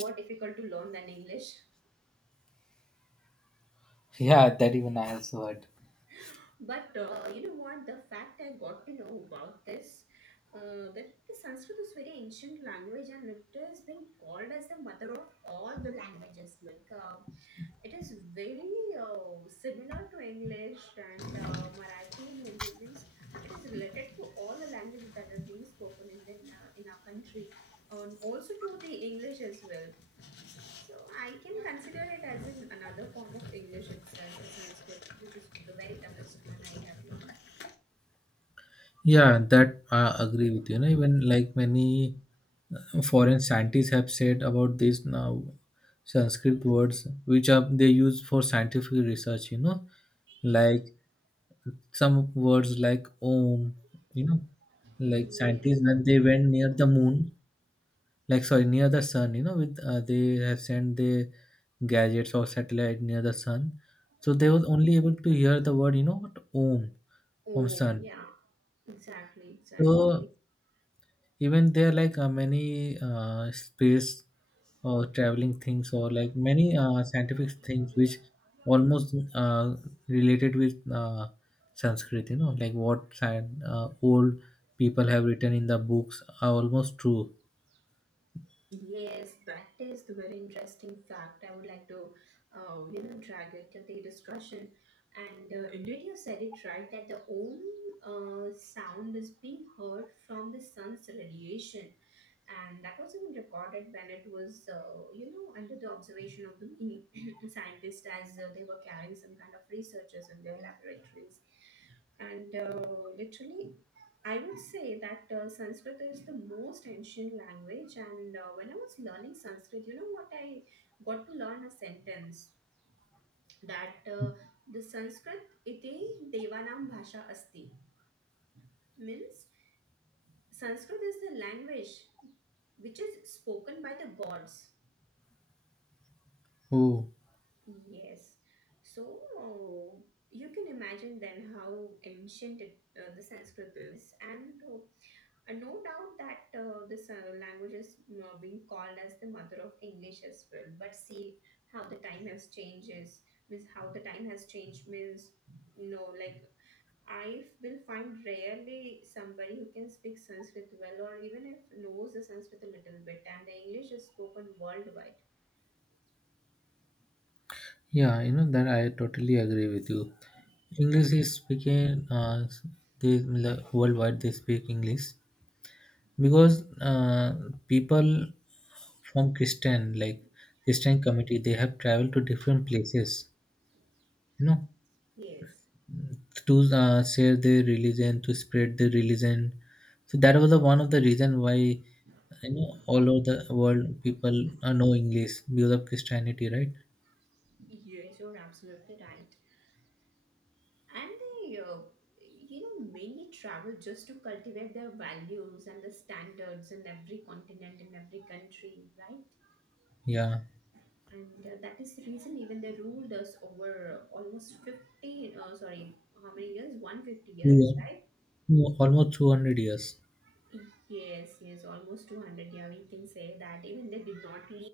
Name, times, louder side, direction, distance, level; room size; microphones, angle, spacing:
voice 1, 0.0-1.7 6.1-27.5 27.9-30.0 30.8-37.4 42.9-43.0 50.3-50.8 54.8-56.0 67.5-68.5 68.9-70.3 74.5-74.9 75.9-76.3 77.3-78.1 78.5-78.7 81.6-81.7 84.8-85.0 88.7-122.5 123.5-127.9 128.5-128.7 129.0-129.4 130.3-132.3 132.8-134.7 137.7-138.3 138.8-153.2 153.5-165.2 169.1-169.2 170.3-170.6 180.2-180.3 182.4-182.5 183.0-183.1 183.7-183.8 185.2-185.6 192.1-192.3 192.7-192.9 194.5-194.6 197.6-199.3 199.6-199.7 200.9-201.9 202.2-209.6 210.3-210.4 210.7-218.0 220.2-224.7, right 3 dB, 80° right, 0.6 m, -43 dB
voice 2, 4.1-5.6 22.6-22.7 39.0-42.2 42.7-45.5 46.1-49.8 50.4-50.8 51.9-53.7 54.1-54.4 55.0-57.3 58.3-61.3 61.8-63.7 64.2-66.3 66.5-66.9 67.6-68.0 69.8-70.2 71.4-74.2 74.8-78.2 78.7-79.8 80.1-81.3 81.8-84.4 84.8-87.3 136.7-137.0 167.5-170.1 170.8-172.6 173.0-175.1 176.2-178.3 179.1-180.1 180.7-183.2 184.4-184.6 185.9-186.2 186.5-189.5 190.1-191.8 192.4-196.7 210.1-210.4 217.4-217.7 218.5-219.9, left 1 dB, 5° left, 0.3 m, -25 dB
sound 1, 21.2-37.8, left 2 dB, 70° left, 0.9 m, -50 dB
8.4 x 3.0 x 4.7 m
head